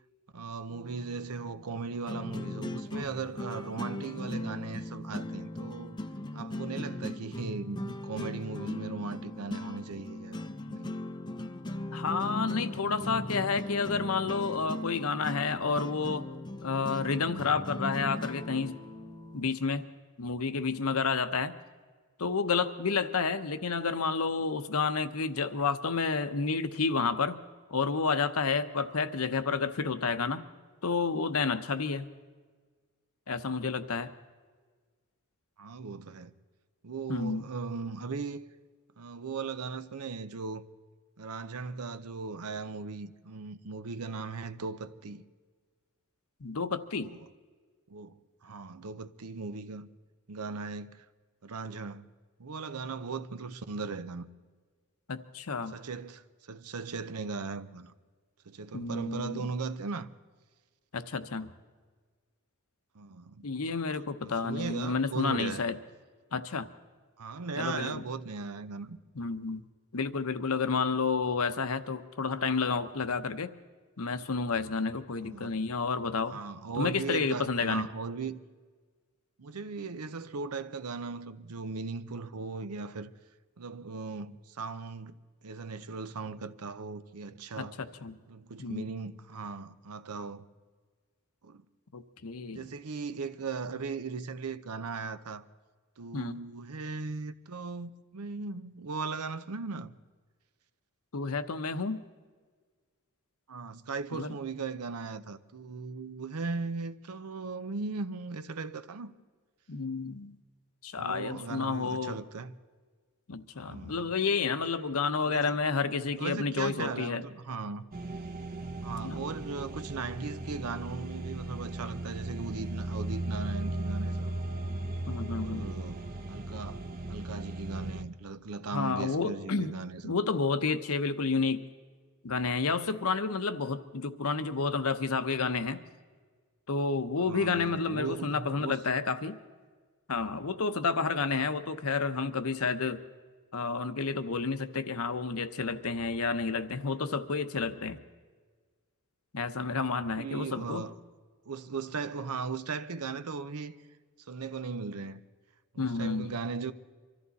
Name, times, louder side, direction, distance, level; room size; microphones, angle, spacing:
voice 1, 0.3-6.0 6.3-10.4 10.7-10.9 35.6-36.3 36.8-38.4 39.0-40.6 41.2-45.2 46.9-47.3 47.9-49.9 50.3-51.1 51.4-52.1 52.4-54.3 55.7-57.9 58.5-60.1 62.9-63.5 64.0-65.6 67.2-69.0 75.2-75.6 76.3-78.4 79.4-83.1 83.6-87.8 88.3-90.5 91.4-91.6 92.5-95.4 96.0-99.9 103.5-109.1 111.0-112.5 113.6-114.1 115.2-115.6 116.2-117.8 118.8-124.3 125.1-126.0 126.3-130.1 137.2-138.8 150.0-150.9 151.5-153.8 154.2-155.2 155.7-156.7, right 4 dB, 90° right, 0.7 m, -38 dB
Acoustic Fun, 0.7-19.5, left 1 dB, 20° left, 0.6 m, -39 dB
voice 2, 11.9-16.2 16.6-18.8 19.3-19.8 20.2-21.5 22.2-27.4 27.7-30.4 30.8-32.1 33.3-34.1 37.1-37.5 46.4-47.1 55.1-55.8 58.7-59.5 60.9-61.5 63.4-65.8 66.3-66.7 67.6-68.0 69.2-69.7 69.9-73.5 74.0-76.4 76.8-77.9 87.6-88.2 88.6-88.9 91.9-92.6 96.1-96.4 101.1-102.0 104.1-104.3 109.7-110.4 110.8-112.2 113.3-117.2 119.0-119.2 125.1-125.7 128.7-129.7 130.0-131.7 132.2-135.8 136.7-139.4 140.1-143.0 143.5-148.0 149.3-150.8 155.8-156.3, left 4 dB, 70° left, 0.8 m, -30 dB
sound 1, 117.9-128.0, right 2 dB, 40° right, 0.9 m, -36 dB
24.5 x 14.0 x 4.1 m
head